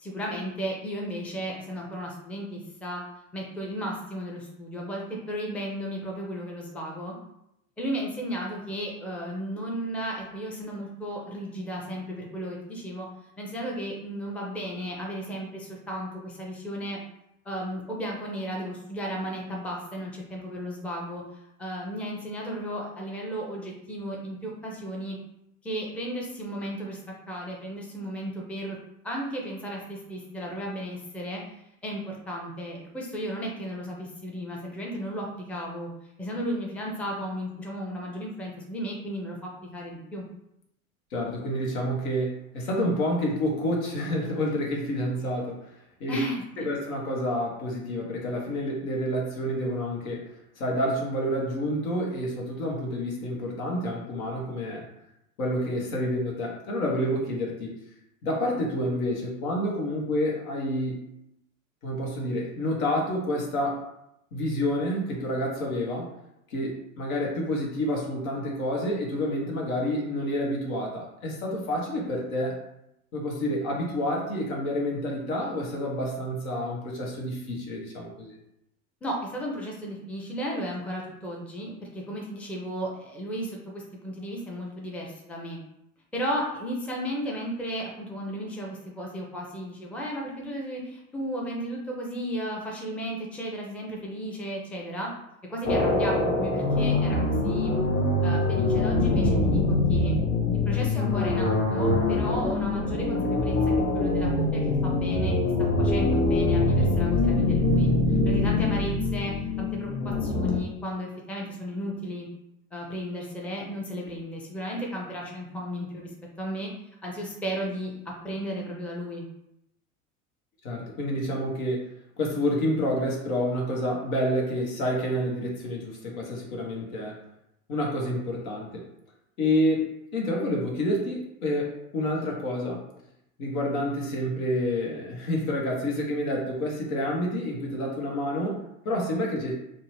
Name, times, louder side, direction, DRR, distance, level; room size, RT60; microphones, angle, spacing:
voice 1, 0.0-3.0 3.3-7.1 7.8-13.1 13.4-17.0 17.4-21.2 21.6-25.2 25.6-27.0 27.3-28.8 29.0-31.5 31.8-35.9 36.2-40.3 46.1-46.7 79.0-85.6 86.1-95.1 95.5-97.7 98.2-100.1 100.5-109.3 109.6-112.3 112.7-116.1 116.4-116.7 117.0-119.3, equal, 5° left, -2 dB, 0.5 m, -34 dB
voice 2, 41.1-45.7 46.0-46.2 46.6-50.3 50.6-54.9 55.4-57.8 58.2-61.0 61.8-63.8 64.3-66.1 66.5-72.6 73.1-78.4 120.6-121.8 122.2-127.2 127.7-128.8 129.4-132.8 133.4-139.5, equal, 80° left, -1 dB, 0.9 m, -28 dB
sound 1, 95.6-110.6, left 2 dB, 35° left, 0.8 m, -24 dB
2.6 x 2.1 x 3.0 m, 0.81 s
hypercardioid pair, 80°, 41 cm